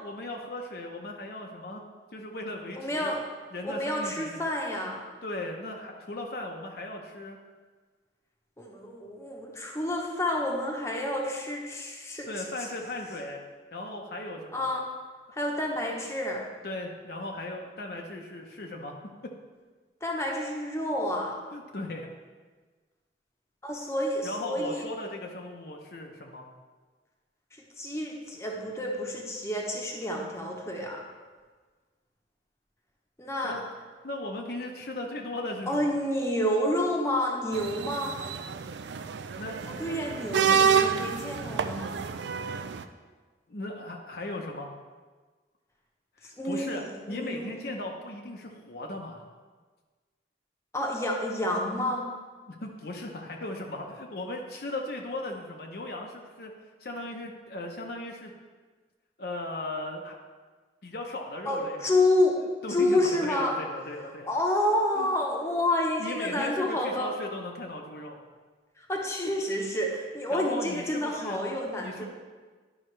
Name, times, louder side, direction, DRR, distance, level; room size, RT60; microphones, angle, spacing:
voice 1, 0.0-1.8 2.1-3.1 3.5-4.3 5.2-7.4 12.3-13.4 13.7-14.7 16.6-18.9 19.2-19.3 21.5-22.1 24.2-26.4 33.4-33.6 34.0-35.9 39.4-39.6 40.4-40.7 43.5-44.7 46.2-46.8 47.1-49.2 52.5-56.5 56.8-58.3 59.2-60.2 60.8-61.9 62.6-64.3 65.0-65.1 66.0-68.2 70.3-71.4 71.8-72.0, left 1 dB, 60° left, 1 dB, 0.8 m, -37 dB
voice 2, 2.8-3.3 3.6-5.0 8.6-12.4 14.5-14.9 15.3-16.5 20.0-21.3 23.6-24.8 27.8-31.0 33.2-33.6 35.7-38.2 39.6-41.9 46.4-47.7 50.7-52.1 61.5-62.4 62.7-63.6 64.3-67.1 68.8-72.0, left 1 dB, 15° left, -1 dB, 0.9 m, -29 dB
sound 1, 37.5-42.8, right 7 dB, 75° right, 0.4 m, -28 dB
11.0 x 5.5 x 3.2 m, 1.4 s
head